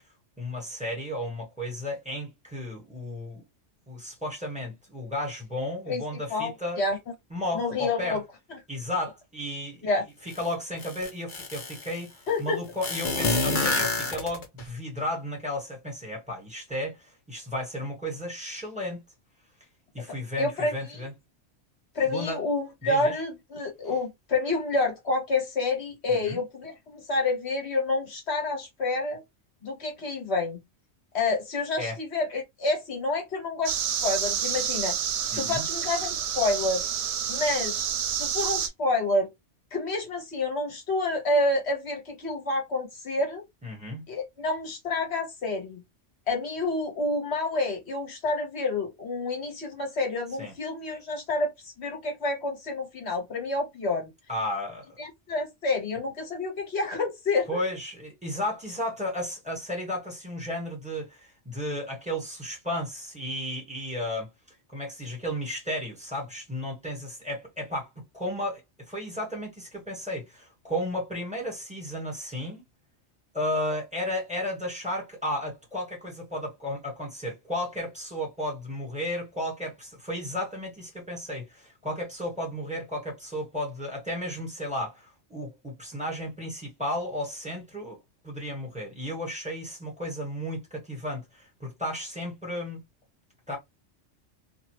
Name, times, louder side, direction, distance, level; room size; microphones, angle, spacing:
voice 1, 0.4-3.4 3.9-6.8 7.3-8.2 8.7-9.9 10.2-19.0 19.9-21.1 22.1-22.4 22.8-23.2 26.1-26.4 31.8-32.0 35.3-35.6 43.6-44.0 50.4-50.5 54.3-55.0 57.5-64.3 64.7-67.9 68.1-68.6 68.9-72.6 73.3-88.0 88.2-92.8 93.5-93.6, left 1 dB, 5° right, 1.4 m, -33 dB
voice 2, 6.3-7.0 7.5-8.2 9.8-10.0 12.3-12.6 20.4-21.0 21.9-29.2 29.6-30.6 31.1-35.0 35.4-36.8 37.3-37.9 38.2-39.3 39.7-43.4 44.1-45.8 46.3-54.1 55.0-57.6, left 2 dB, 60° left, 1.4 m, -28 dB
sound 1, 10.3-10.4 10.8-11.9 12.8-14.6, left 3 dB, 45° left, 1.0 m, -27 dB
sound 2, 33.6-38.7, right 8 dB, 70° right, 0.8 m, -29 dB
2.6 x 2.4 x 3.1 m
omnidirectional pair, 1.2 m